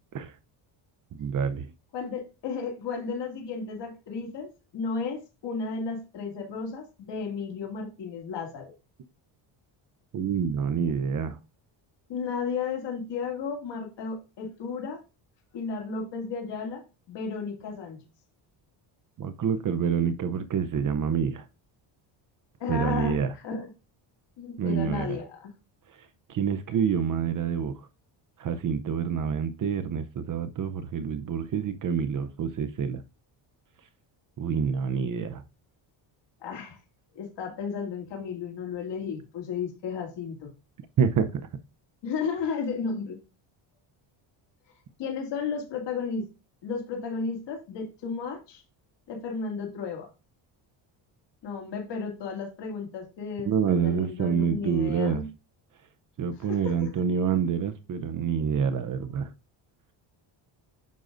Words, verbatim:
Dale. ¿Cuál de, eh, cuál de las siguientes actrices no es una de las trece rosas de Emilio Martínez Lázaro? Uy, no, ni idea. Nadia de Santiago, Marta Etura, Pilar López de Ayala, Verónica Sánchez. Voy a colocar Verónica porque se llama mi hija. Pero ni idea. No, Era no era. Nadia. ¿Quién escribió Madera de Boj? Jacinto Bernabente, Ernesto Sabato, Jorge Luis Borges y Camilo José Cela. Uy, no, ni idea. Ah, estaba pensando en Camilo y no lo elegí. Puse disque Jacinto. Ese nombre. ¿Quiénes son los protagonis- los protagonistas de Too Much de Fernando Trueba? No, hombre, pero todas las preguntas que No, están esas ahí, no, están no, muy ni idea. duras. Yo voy a poner Antonio Banderas, pero ni idea, la verdad.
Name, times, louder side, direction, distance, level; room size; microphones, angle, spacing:
voice 1, 1.1-1.7 10.1-11.4 19.2-21.5 22.7-23.3 24.6-25.2 25.9-27.9 28.4-33.0 34.4-35.4 41.0-41.4 53.5-55.2 56.2-59.3, right 7 dB, 40° right, 0.6 m, -27 dB
voice 2, 1.9-8.7 12.1-15.0 15.5-18.0 22.6-23.2 23.4-23.6 24.4-25.5 36.4-36.8 37.1-40.5 42.0-43.2 45.0-46.3 46.6-48.6 49.1-50.1 51.4-55.3 56.5-56.9, left 5 dB, 60° left, 2.5 m, -33 dB
9.2 x 6.3 x 2.5 m
cardioid pair, 120°, 49 cm